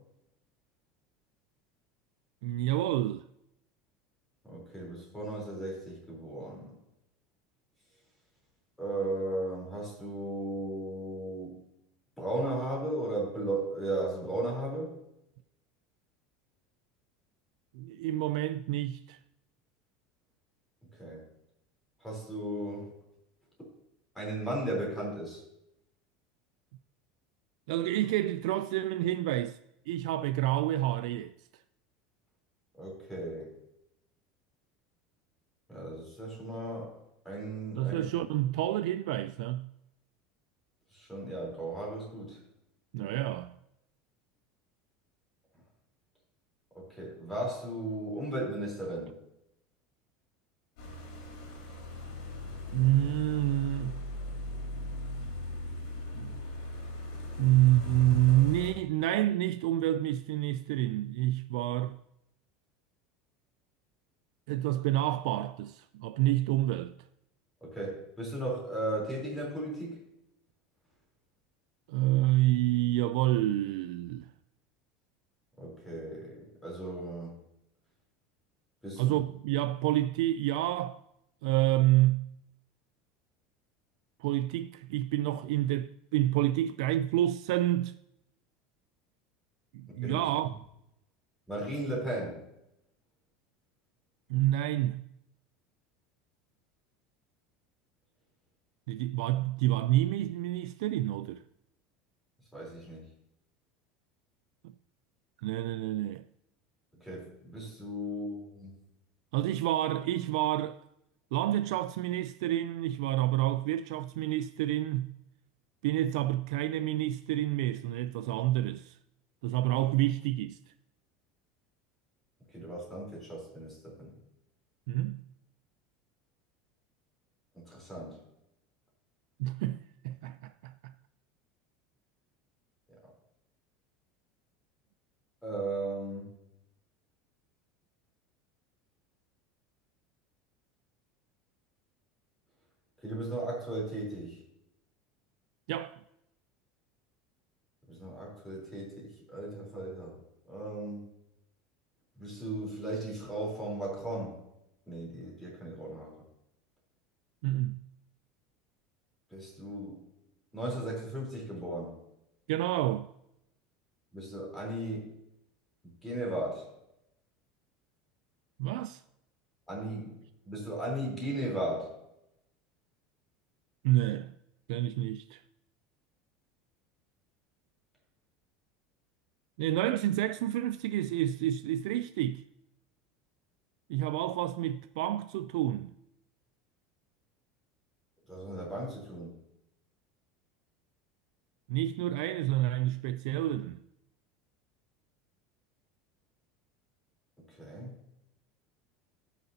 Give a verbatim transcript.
Jawohl. Okay, bis vor neunzehnhundertsechzig geboren. Äh, hast du braune Haare oder blo ja, hast du braune Haare? Im Moment nicht. Okay. Hast du einen Mann, der bekannt ist? Also ich gebe dir trotzdem einen Hinweis. Ich habe graue Haare jetzt. Okay. Ja, das ist ja schon mal ein, Das ist ein schon ein toller Hinweis, ne? schon, ja, graue Haare ist gut. Naja. Okay. Warst du Umweltministerin? Mm, mm, nee, nein, nicht Umweltministerin. Ich war etwas Benachbartes, aber nicht Umwelt. Okay. Bist du noch äh, tätig in der Politik? Äh, jawohl. Okay. Also bist Also ja, Politik, ja, ähm, Politik, ich bin noch in der in Politik beeinflussend. okay, du bist Ja, Marine Le Pen. nein, die, die war, die war nie Mi- Ministerin, oder? Das weiß ich nicht. Nein, nein, nein, nein. Okay. Bist du Also ich war, ich war Landwirtschaftsministerin, ich war aber auch Wirtschaftsministerin, bin jetzt aber keine Ministerin mehr, sondern etwas anderes, das aber auch wichtig ist. okay, du warst Landwirtschaftsministerin. Mhm. Interessant. Ja. Ähm, okay, du bist noch aktuell tätig. Ja, Du bist noch aktuell tätig. Alter Falter. Ähm, bist du vielleicht die Frau von Macron? Nee, die, die hat keine grauen Haare. mhm. Bist du neunzehnhundertsechsundfünfzig geboren? Genau. Bist du Annie Genevard? Was? Annie, bist du Annie Genevard? Nee, kenne ich nicht. Nee, neunzehnhundertsechsundfünfzig ist, ist, ist, ist richtig. Ich habe auch was mit Bank zu tun. Das hat was mit der Bank zu tun. Nicht nur eine, sondern einen speziellen. Okay.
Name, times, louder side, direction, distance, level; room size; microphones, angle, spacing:
voice 1, 2.4-3.2 17.7-19.2 27.7-29.6 29.9-31.3 37.8-39.7 42.9-43.5 52.7-54.0 56.1-56.4 57.4-62.0 64.5-66.9 71.9-74.3 79.0-81.0 81.4-82.4 84.2-87.9 89.7-90.6 94.3-95.1 98.9-101.4 104.6-104.7 105.4-106.2 109.3-110.8 111.3-115.1 115.8-119.0 119.4-120.6 124.9-125.2 129.4-129.8 130.0-130.9 145.7-146.0 157.4-157.9 162.5-163.1 168.6-169.0 173.8-174.3 174.7-175.4 179.6-182.4 183.9-185.9 191.7-193.8, right 15 dB, 80° right, 0.3 m, -28 dB
voice 2, 4.5-6.7 8.8-11.6 12.2-15.0 21.0-21.2 22.0-22.9 24.2-25.4 32.8-33.5 35.7-36.9 37.3-38.0 40.9-42.4 46.7-49.1 67.6-70.0 75.6-77.4 78.8-79.2 89.9-90.3 91.5-92.4 102.5-103.1 107.0-108.7 122.5-124.1 127.5-128.2 135.4-136.3 143.0-144.4 147.9-150.1 150.5-151.1 152.2-154.3 154.9-156.1 159.3-160.0 160.5-162.0 164.1-165.1 165.8-166.7 169.7-170.1 170.5-171.9 188.3-189.4 197.6-197.9, right 1 dB, 5° left, 3.7 m, -36 dB
start engine, 50.8-58.7, left 1 dB, 75° left, 3.7 m, -39 dB
16.5 x 6.9 x 2.8 m
cardioid pair, 160°, 3 cm